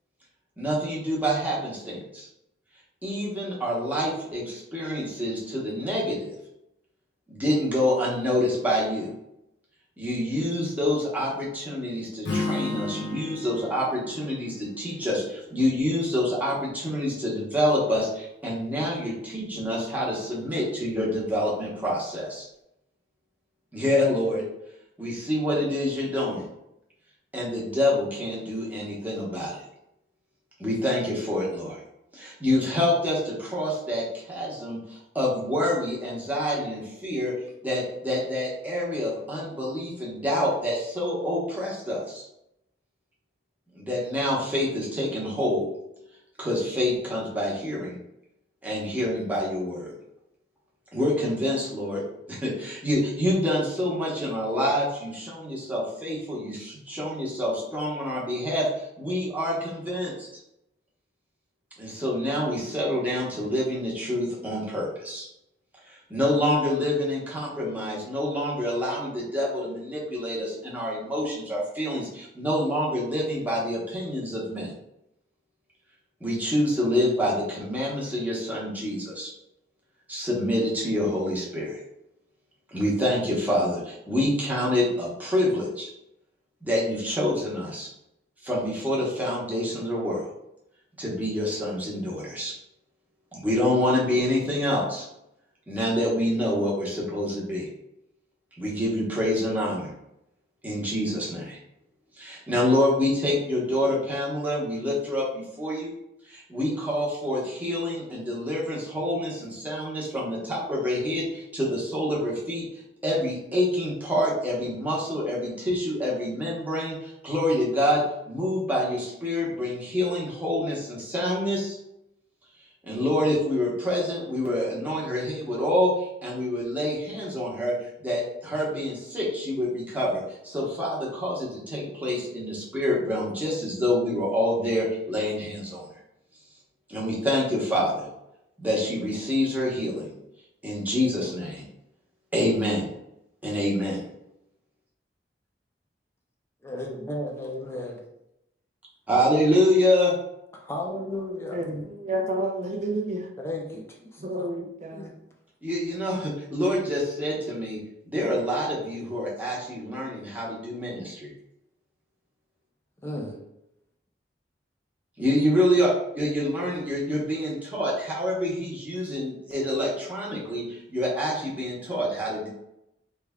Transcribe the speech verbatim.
Nothing you do by happenstance. Even our life experiences to the negative didn't go unnoticed by you. You use those opportunities to train us. You use those opportunities to teach us. You use those opportunities to develop us. And now you're teaching us how to submit to your development process. Yeah, Lord, we see what it is you're doing. And the devil can't do anything about it. We thank you for it, Lord. You've helped us to cross that chasm of worry, anxiety, and fear, that, that, that area of unbelief and doubt that so oppressed us, that now faith is taking hold, because faith comes by hearing, and hearing by your word. We're convinced, Lord, you, you've done so much in our lives. You've shown yourself faithful. You've shown yourself strong on our behalf. We are convinced. And so now we settle down to living the truth on purpose. No longer living in compromise. No longer allowing the devil to manipulate us in our emotions, our feelings. No longer living by the opinions of men. We choose to live by the commandments of your Son, Jesus, submitted to your Holy Spirit. We thank you, Father. We count it a privilege that you've chosen us from before the foundation of the world to be your sons and daughters. We don't want to be anything else now that we know what we're supposed to be. We give you praise and honor in Jesus' name. Now, Lord, we take your daughter Pamela, we lift her up before you. We call forth healing and deliverance, wholeness and soundness from the top of her head to the sole of her feet. Every aching part, every muscle, every tissue, every membrane, glory to God, move by your Spirit, bring healing, wholeness, and soundness. And Lord, if we were present, we would anoint her head with oil, and we would lay hands on her, that her being sick, she would recover. So, Father, cause it to take place in the spirit realm, just as though we were all there laying hands on her. And we thank you, Father, that she receives her healing. In Jesus' name, amen and amen. Amen, amen. Hallelujah. Hallelujah. Hallelujah. Thank you, Jesus. You, you know, the Lord just said to me, there are a lot of you who are actually learning how to do ministry. Mm. You, you really are. You're, you're learning, you're, you're being taught. However he's using it electronically, you're actually being taught how to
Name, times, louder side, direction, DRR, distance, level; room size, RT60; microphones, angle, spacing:
voice 1, 0.6-2.3 3.0-6.3 7.3-9.1 10.0-22.5 23.7-24.4 25.0-26.4 27.3-29.6 30.6-31.8 32.1-37.3 37.6-42.2 43.7-45.6 46.4-48.0 48.6-49.9 50.9-52.0 52.3-60.3 61.8-65.3 65.9-74.7 76.2-79.3 80.1-81.8 82.7-85.9 86.6-87.9 88.4-90.3 91.0-92.5 93.3-95.0 95.7-97.7 98.6-99.9 100.6-101.6 102.2-105.9 106.3-112.6 113.0-121.8 122.8-127.7 128.0-135.9 136.9-138.1 138.6-140.1 140.6-141.6 142.3-142.9 143.4-144.0 149.1-150.1 155.6-157.8 158.0-161.3 165.2-165.9 166.1-172.5, left 1 dB, 10° right, -6 dB, 1.0 m, -27 dB
Strum, 12.2-16.4, left 3 dB, 85° left, 0.8 m, -34 dB
voice 2, 146.6-148.0 150.7-151.6 153.4-154.5 154.9-155.1 163.0-163.4, left 1 dB, 15° left, -1 dB, 0.6 m, -34 dB
voice 3, 151.5-153.3 154.2-155.1, right 1 dB, 40° right, 3 dB, 0.6 m, -30 dB
3.5 x 3.2 x 2.3 m, 0.83 s
head